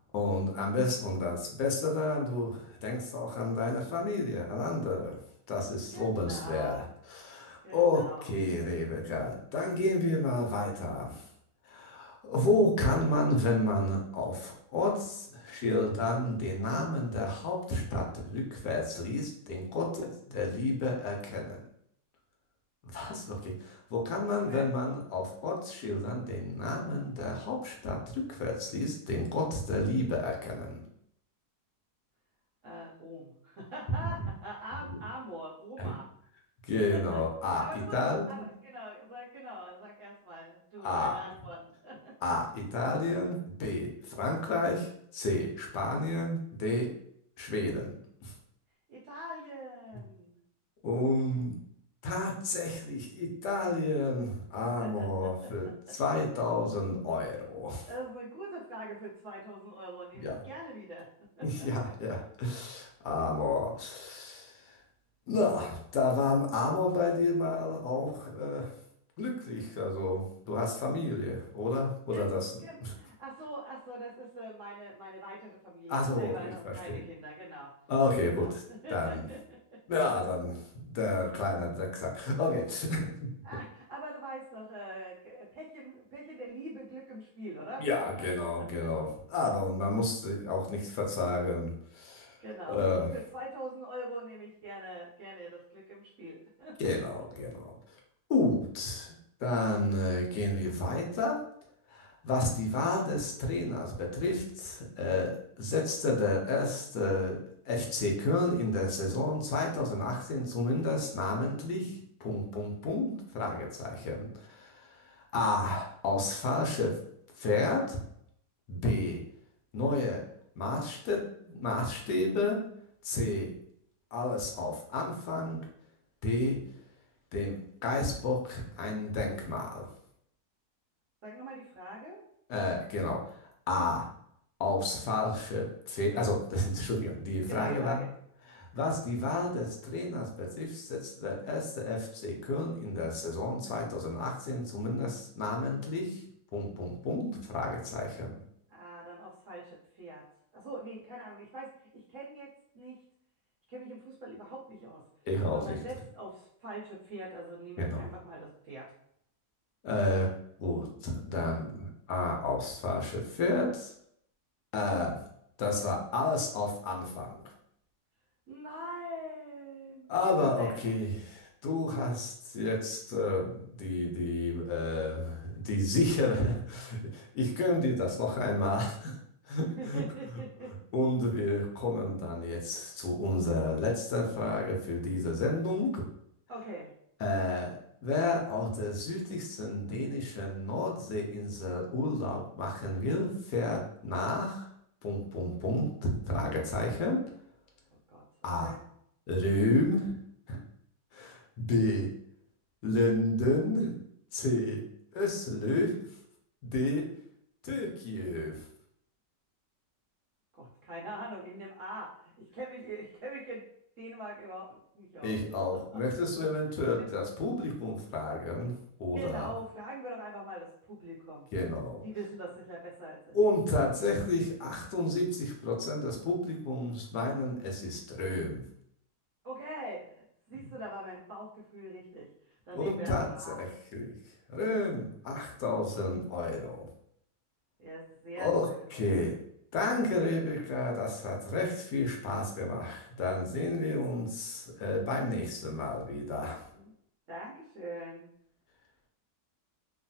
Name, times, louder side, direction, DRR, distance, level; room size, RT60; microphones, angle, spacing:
voice 1, 0.1-5.2 5.5-11.2 11.6-21.6 22.9-30.8 34.7-35.0 35.8-35.9 36.7-38.5 40.8-41.2 42.2-46.9 47.4-47.9 48.2-48.3 50.8-51.5 52.0-57.9 60.1-60.4 61.4-64.8 65.3-68.7 69.2-72.5 72.8-72.9 75.9-77.0 77.9-78.6 78.9-79.2 79.9-83.3 87.8-92.4 92.7-93.1 96.8-98.0 98.3-101.4 101.9-107.4 107.7-117.0 117.4-118.0 118.7-119.2 119.7-120.2 120.6-122.7 123.0-123.5 124.1-125.6 126.2-126.6 127.3-129.9 132.5-133.4 133.7-134.1 134.6-138.0 138.5-146.2 146.5-148.3 155.3-155.8 157.8-158.1 159.8-160.3 160.6-163.9 164.7-165.2 165.6-167.4 170.1-180.0 180.9-186.0 187.2-194.7 195.0-197.2 198.4-198.7 199.3-200.1 200.5-200.6 201.1-202.1 202.8-204.0 204.3-204.8 205.1-205.9 206.6-207.0 207.6-208.7 215.2-219.5 221.5-222.0 223.3-228.6 230.5-230.6 232.7-234.2 234.5-236.9 238.4-239.4 239.7-246.6, left 2 dB, 75° left, 1 dB, 1.2 m, -31 dB
voice 2, 5.9-6.9 7.6-8.3 24.5-24.7 32.6-36.1 36.7-37.2 37.6-38.0 38.3-42.1 48.9-50.4 54.8-55.5 57.9-61.1 61.4-61.7 72.1-72.3 72.6-77.7 78.3-78.5 78.8-80.0 83.4-88.2 88.6-88.9 92.4-96.8 97.2-97.3 131.2-132.2 137.5-138.1 148.7-150.2 150.5-153.0 153.7-155.0 155.4-158.9 168.5-170.1 170.5-170.9 179.7-180.7 186.5-186.9 198.1-198.2 198.6-198.8 210.6-213.6 214.0-215.4 215.7-216.0 216.9-217.1 219.1-221.5 222.0-223.4 229.4-232.3 232.7-233.6 237.8-238.8 246.7-246.9 247.3-248.3, right 1 dB, 65° right, -4 dB, 0.8 m, -43 dB
3.1 x 2.2 x 2.6 m, 0.69 s
omnidirectional pair, 1.8 m